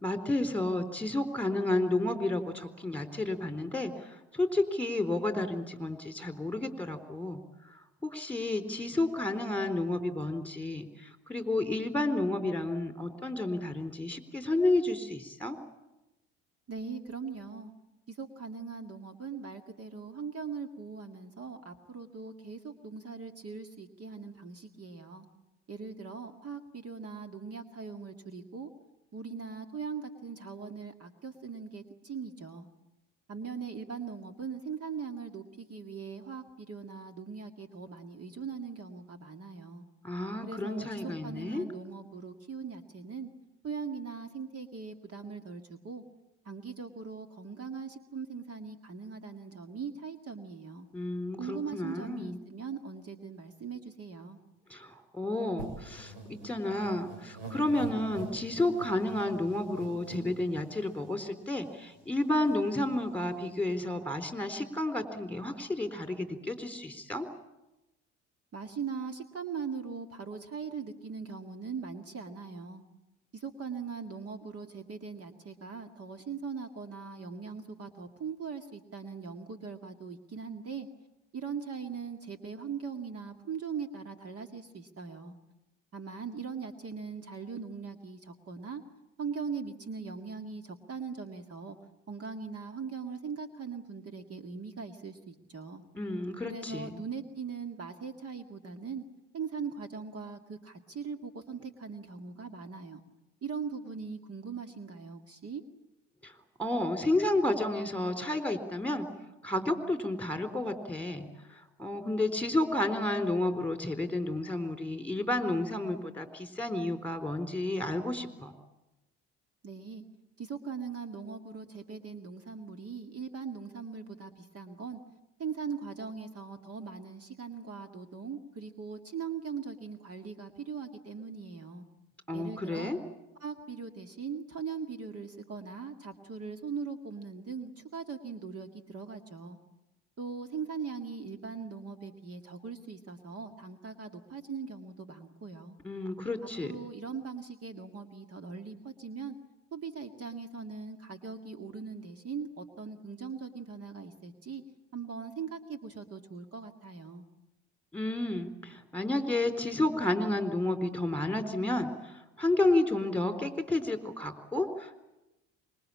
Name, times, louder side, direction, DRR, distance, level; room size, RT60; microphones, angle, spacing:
voice 1, 0.0-7.4 8.0-15.6 40.0-41.6 50.9-52.4 54.7-67.3 95.9-97.0 106.2-106.3 106.6-109.1 109.4-111.3 111.8-118.5 132.3-133.0 145.8-146.7 157.9-165.0, left 2 dB, 5° left, 7 dB, 3.9 m, -31 dB
voice 2, 16.7-17.7 18.1-25.3 25.7-28.7 29.1-32.7 33.3-39.9 40.4-43.3 43.6-46.0 46.5-50.9 51.4-54.4 68.5-72.8 73.3-80.9 81.3-85.4 85.9-88.8 89.2-91.8 92.1-95.8 96.5-99.0 99.3-103.0 103.4-105.6 119.6-120.0 120.4-125.0 125.4-131.9 132.3-132.9 133.4-139.6 140.2-145.8 146.4-149.4 149.7-154.6 154.9-157.2, right 5 dB, 45° right, 6 dB, 2.1 m, -40 dB
sound 1, 55.6-61.1 61.7-61.8 62.0-62.6, right 2 dB, 85° right, 7.2 m, -45 dB
25.5 x 22.5 x 8.6 m, 0.96 s
hypercardioid pair, 65°, 35 cm